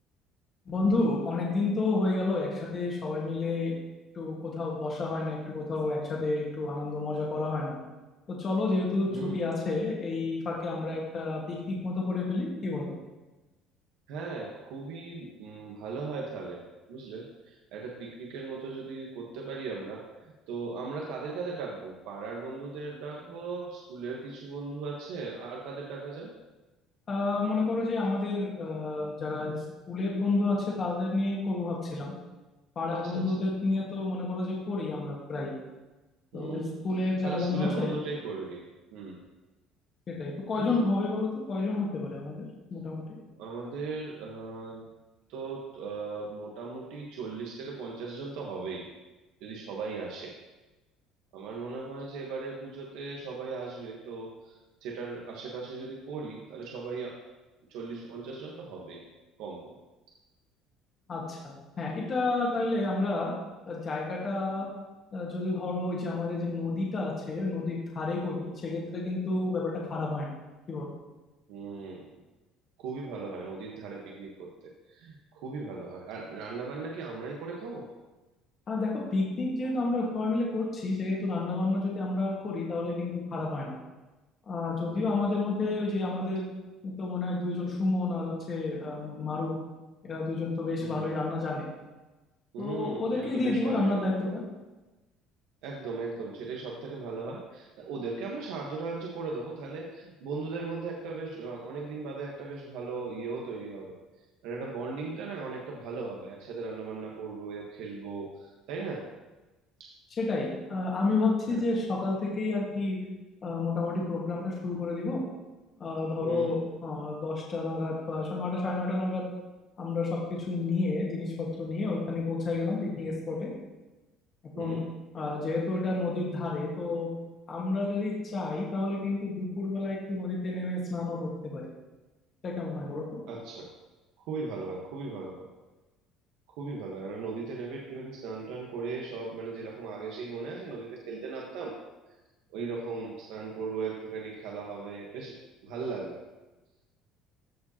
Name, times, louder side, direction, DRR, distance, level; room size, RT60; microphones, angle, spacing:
voice 1, 0.7-3.7 4.1-7.8 8.3-13.0 27.1-29.5 29.9-32.1 32.7-35.5 36.3-37.9 40.1-42.4 42.7-43.0 61.1-63.3 63.7-64.7 65.1-70.3 70.7-70.8 78.7-83.7 84.5-86.4 86.8-89.6 90.0-91.7 92.6-94.4 110.2-113.0 113.4-115.2 115.8-119.2 119.8-123.5 124.6-124.8 125.1-127.1 127.5-131.6 132.4-133.2, left 3 dB, 30° left, -3 dB, 1.5 m, -30 dB
voice 2, 9.1-9.4 14.1-16.6 16.9-26.3 32.9-33.5 36.3-38.6 38.9-39.2 40.6-40.8 43.4-44.9 45.3-48.9 49.4-50.3 51.3-57.2 57.7-59.0 59.4-59.8 71.5-72.1 72.8-77.9 84.9-85.2 90.8-91.1 92.5-94.3 95.6-104.0 104.4-109.0 109.8-109.9 111.5-111.6 116.2-116.6 124.5-124.9 133.3-133.7 134.3-135.5 136.5-141.8 142.5-145.3 145.6-146.2, right 4 dB, 75° right, -2 dB, 1.1 m, -38 dB
14.0 x 4.9 x 2.8 m, 1.1 s
cardioid pair, 160°, 0 cm